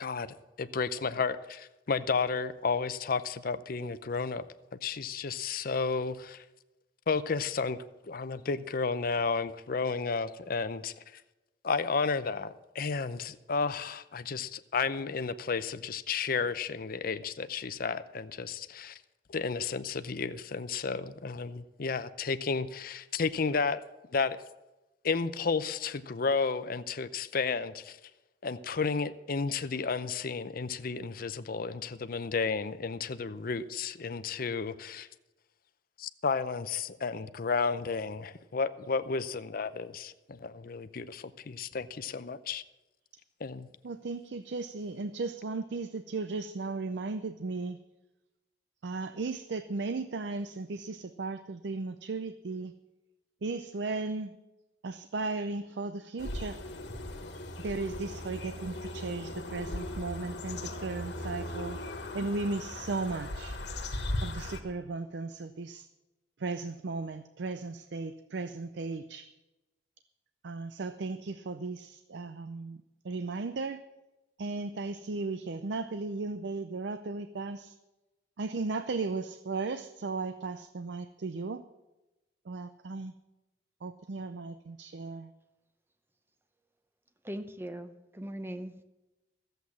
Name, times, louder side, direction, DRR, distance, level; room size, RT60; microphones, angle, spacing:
voice 1, 0.0-4.4 4.8-6.4 7.1-11.2 11.6-19.0 19.3-23.8 24.1-24.4 25.0-28.0 28.4-35.1 36.0-42.6 43.4-43.7, left 5 dB, 55° left, 12 dB, 0.6 m, -32 dB
voice 2, 43.8-47.8 48.8-52.7 53.4-54.4 54.8-56.6 57.6-61.8 62.1-63.6 64.2-65.9 66.4-69.3 70.4-73.8 74.4-77.8 78.4-81.6 82.5-83.1 83.8-85.3, right 3 dB, 80° right, 11 dB, 0.5 m, -36 dB
sound 1, 56.2-64.6, left 1 dB, 80° left, 1.4 m, -38 dB
voice 3, 87.2-88.8, right 1 dB, 15° right, 9 dB, 0.8 m, -40 dB
13.5 x 8.0 x 7.1 m, 1.0 s
head